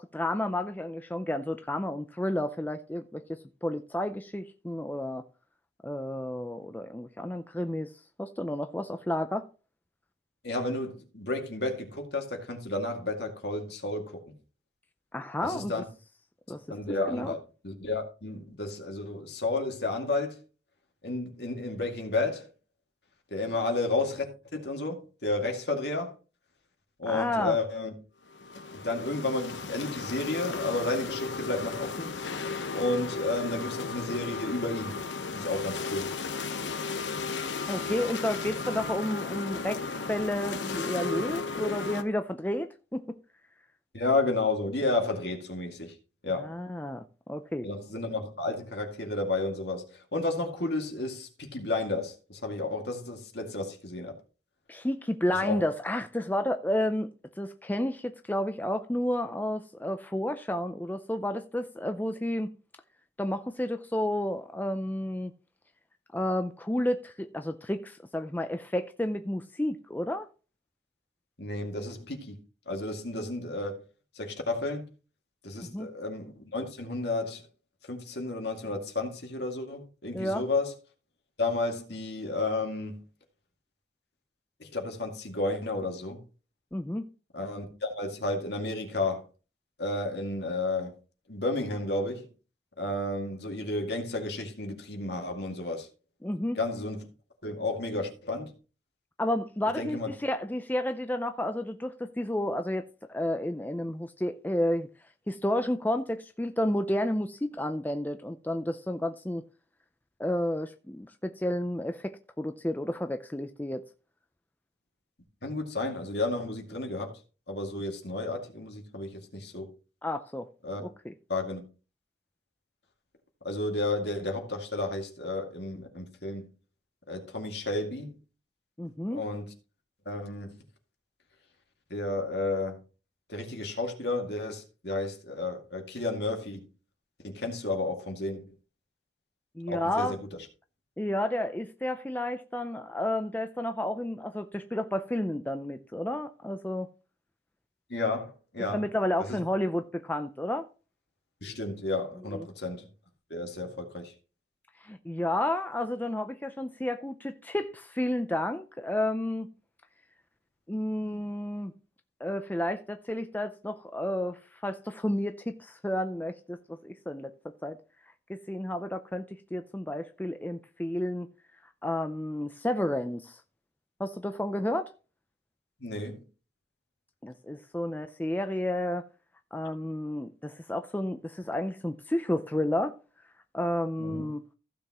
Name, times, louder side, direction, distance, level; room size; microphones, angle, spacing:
voice 1, 0.0-5.2 5.8-7.9 8.2-9.4 15.1-15.7 16.5-17.3 27.1-27.6 37.7-39.8 40.1-43.1 46.4-47.7 54.7-57.1 57.4-62.5 63.2-65.3 66.1-70.3 75.6-75.9 80.1-80.4 86.7-87.1 96.2-96.6 99.2-104.9 105.3-109.4 110.2-113.8 120.0-120.5 120.8-121.1 128.8-129.2 139.6-140.2 141.0-146.9 148.7-150.7 152.3-152.5 154.8-159.5 160.7-161.7 162.2-167.8 168.3-171.3 171.8-173.4 174.0-174.9 177.2-179.1 179.5-183.0 183.5-184.4, left 1 dB, 10° left, 0.4 m, -31 dB
voice 2, 10.4-14.3 15.4-15.9 16.7-17.4 17.6-20.4 21.0-22.5 23.3-26.1 27.0-27.9 28.8-32.1 32.7-35.0 35.3-36.1 43.9-45.9 46.2-46.6 47.6-54.2 55.4-55.6 71.4-72.4 72.7-73.8 74.1-74.8 75.4-77.5 77.9-80.7 81.4-83.0 84.6-86.2 87.3-89.3 89.8-90.9 91.3-92.3 92.8-95.9 96.6-97.1 97.4-98.5 99.8-100.1 115.4-117.1 117.5-119.7 120.6-120.9 121.3-121.6 123.4-126.5 127.1-128.1 129.1-129.4 130.1-130.6 131.9-132.8 133.3-136.7 137.2-138.4 139.7-140.3 147.9-148.8 149.2-149.4 151.4-152.9 153.3-154.1 161.0-161.1 175.8-176.2 184.0-184.4, left 2 dB, 65° left, 2.2 m, -32 dB
sound 1, 28.3-42.0, left 4 dB, 85° left, 1.0 m, -34 dB
15.0 x 6.9 x 3.0 m
head